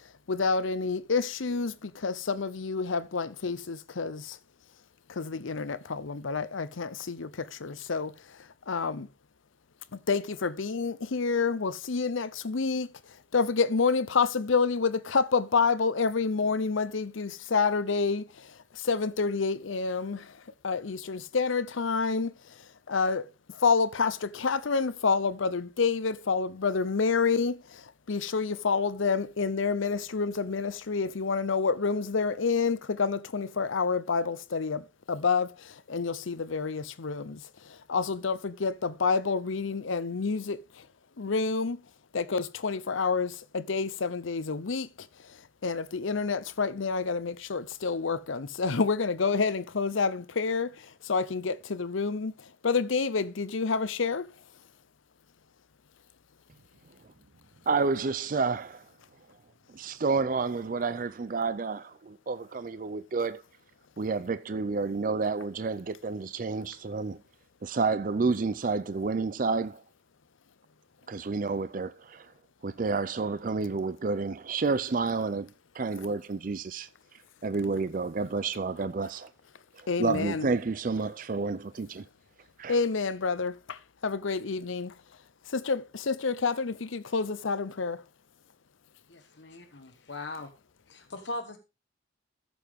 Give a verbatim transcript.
without any issues, because some of you have blank faces because because of the internet problem, but I, I can't see your pictures. So um, thank you for being here. We'll see you next week. Don't forget Morning Possibility with a cup of Bible every morning, Monday through Saturday, seven thirty a m Uh, Eastern Standard Time. Uh, follow Pastor Catherine, follow Brother David, follow Brother Mary. Be sure you follow them in their ministry rooms of ministry. If you want to know what rooms they're in, click on the twenty-four hour Bible study ab- above, and you'll see the various rooms. Also, don't forget the Bible reading and music room that goes twenty-four hours a day, seven days a week. And if the internet's right now, I got to make sure it's still working. So we're going to go ahead and close out in prayer so I can get to the room. Brother David, did you have a share? I was just uh, just going along with what I heard from God. Uh, overcome evil with good. We have victory. We already know that. We're trying to get them to change from the side, the losing side to the winning side, because we know what they're what they are. So overcome evil with good, and share a smile and a kind word from Jesus everywhere you go. God bless you all. God bless. Love you. Amen. Thank you so much for a wonderful teaching. Amen, brother. Have a great evening. Sister Sister Catherine, if you could close us out in prayer. Yes, ma'am. Wow. Well, Father,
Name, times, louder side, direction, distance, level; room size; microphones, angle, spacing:
voice 1, 0.3-4.4 5.1-9.1 9.9-40.9 41.2-41.8 42.1-54.3 79.9-80.5 82.7-84.9 85.5-88.0, left 4 dB, 80° left, 0.7 m, -29 dB
voice 2, 57.7-58.9 59.7-63.4 64.0-67.2 67.6-69.8 71.1-72.3 72.6-76.9 77.4-79.3 79.7-82.1 82.6-82.8, right 4 dB, 45° right, 0.4 m, -30 dB
voice 3, 89.1-90.5 90.9-91.6, left 2 dB, 60° left, 1.2 m, -39 dB
14.0 x 7.0 x 3.6 m
head